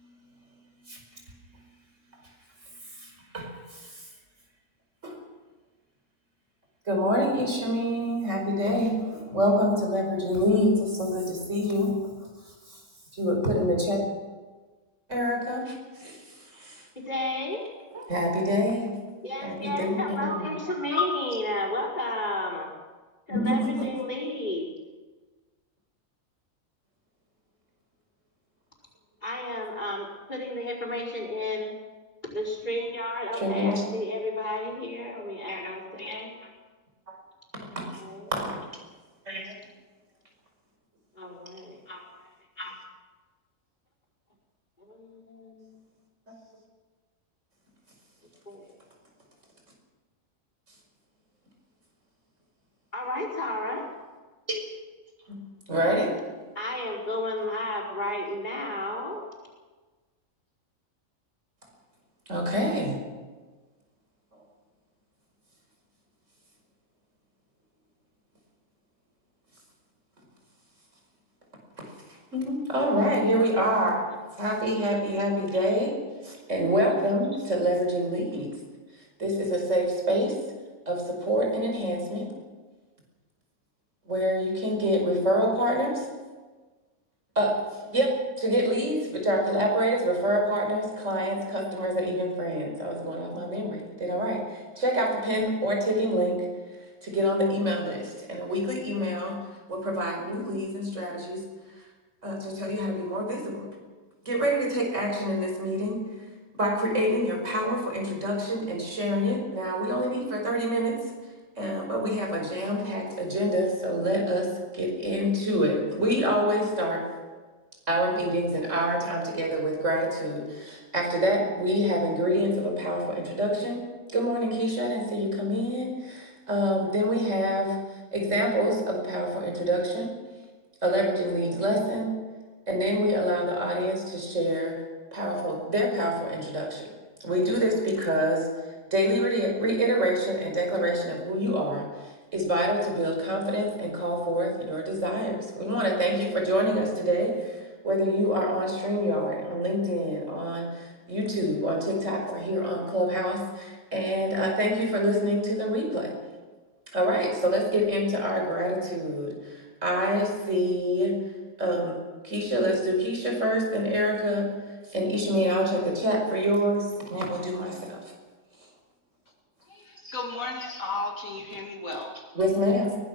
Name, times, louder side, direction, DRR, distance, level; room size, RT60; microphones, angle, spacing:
voice 1, 3.0-3.9 5.0-5.2 6.9-12.1 13.1-14.0 15.1-16.2 16.5-16.8 17.9-19.0 19.4-21.1 23.3-23.8 33.4-33.9 37.8-37.9 38.3-38.6 39.3-39.5 46.3-46.4 54.5-54.6 55.3-55.4 55.7-56.1 62.3-63.0 72.3-74.0 74.4-76.0 76.2-78.5 79.2-80.4 80.9-82.3 84.1-86.0 87.4-87.5 87.9-88.1 88.4-96.5 97.0-99.4 99.7-101.4 102.2-103.7 104.3-106.0 106.5-111.0 111.6-117.0 117.9-123.8 124.1-127.8 128.1-130.2 130.8-132.1 132.7-134.8 135.1-136.9 137.2-138.5 138.9-141.9 142.3-156.1 156.9-161.2 161.6-162.0 162.2-164.5 164.9-168.0 170.0-170.2 172.3-173.0, equal, 65° right, 1 dB, 5.6 m, -26 dB
voice 2, 16.9-17.6 19.2-22.7 23.3-24.7 29.2-31.7 32.3-36.5 38.0-38.3 41.1-42.2 42.6-42.7 44.9-45.8 48.5-48.6 52.9-53.9 56.5-59.2, left 1 dB, 35° left, -1 dB, 5.1 m, -32 dB
voice 3, 169.7-172.2, left 3 dB, 90° left, 0 dB, 2.9 m, -34 dB
22.5 x 18.5 x 6.2 m, 1.3 s
omnidirectional pair, 1.4 m